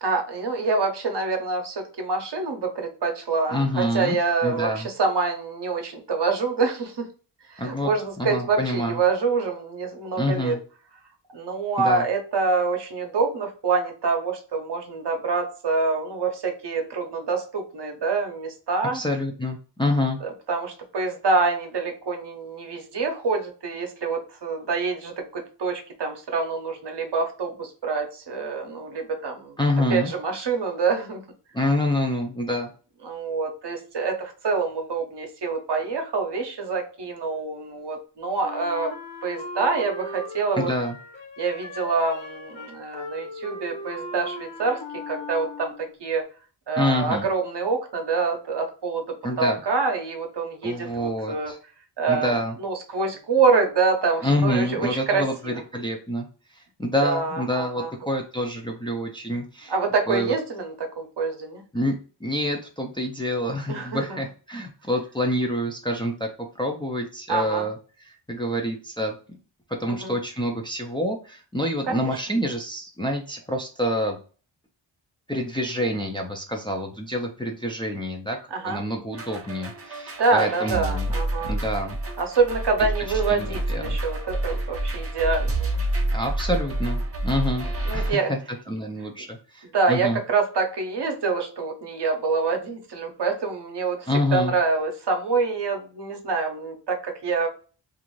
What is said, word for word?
А, и, ну, я вообще, наверно, всё-таки машину бы предпочла, хотя Мгм. я вообще Да. сама не очень-то вожу, да. Вот. Можно сказать, Ага, вообще не понимаю. вожу уже нес много лет. Мгм. Но Да. это очень удобно в плане того, что можно добраться, ну, во всякие труднодоступные, да, места. Абсолютно. Мгм. Э, потому что поезда, они далеко не не везде ходят. И если вот, э, доедешь до какой-то точки, там всё равно нужно либо автобус брать, э, ну, либо там, опять Мгм. же, машину, да. Ну ну ну, да. Вот, то есть это в целом удобнее: сел и поехал, вещи закинул, ну вот. Но, э, поезда я бы хотела вот Да. я видела, м, э, на "Ютубе" поезда швейцарские, когда вот там такие, э, Мгм. огромные окна, да, от от пола до Да. потолка, и вот он едет вот, Вот. э, э, Да. ну, сквозь горы, да, там всё, ну, и оч Мгм. Вот очень это было б красиво. великолепно. Да, Да, да, вот ага. такое тоже люблю очень. А вы такое Такое вот ездили на таком поезде, не? Н нет, в том-то и дело. Как бы вот планирую, скажем так, попробовать, Ага. э, как говорится, потому что Мгм. очень много всего. Ну и вот на Конечно. машине же, с знаете, просто передвижение, я бы сказал. Вот дело в передвижении, да, как бы Ага. намного удобнее. Да, да-да, Поэтому ага. да, Особенно, когда не вы предпочтение водитель выбираю. ещё, вот это вот вообще идеально. Абсолютно. Мгм. Ну вот я Это там, наверно, лучше. Да, я Мгм. как раз так и ездила, что вот не я была водителем, поэтому мне вот всегда Мгм. нравилось. Самой я не знаю, м, так как я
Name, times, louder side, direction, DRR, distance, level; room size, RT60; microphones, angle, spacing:
voice 1, 0.0-7.1 7.5-10.5 11.3-19.0 20.5-29.5 29.9-31.2 33.0-38.9 39.2-40.7 41.4-44.8 45.1-46.3 46.7-51.5 52.0-55.6 57.0-57.9 59.7-61.6 63.7-64.2 67.3-67.7 70.0-70.1 71.9-72.1 78.5-78.8 80.2-81.5 82.2-85.8 87.9-88.3 89.7-97.5, right 4 dB, 60° right, 4 dB, 0.8 m, -26 dB
voice 2, 3.5-4.2 4.4-4.9 7.6-7.9 8.2-9.0 10.2-10.6 11.8-12.1 18.9-20.2 29.6-30.1 31.5-32.7 40.6-41.0 46.8-47.3 49.2-49.6 50.6-51.6 52.1-52.6 54.2-56.3 56.5-59.7 60.1-60.3 61.7-61.9 62.2-69.1 69.8-74.2 75.3-78.4 78.6-81.1 81.4-82.0 83.3-84.0 86.1-87.7 87.9-88.4 88.7-90.2 94.1-94.5, left 1 dB, 10° left, 1 dB, 0.4 m, -27 dB
Wind instrument woodwind instrument, 38.4-46.0, left 2 dB, 70° left, 0.7 m, -38 dB
sound 1, 79.1-88.1, right 1 dB, 30° right, 0.6 m, -28 dB
2.5 x 2.5 x 3.0 m, 0.37 s
wide cardioid pair, 100°, 47 cm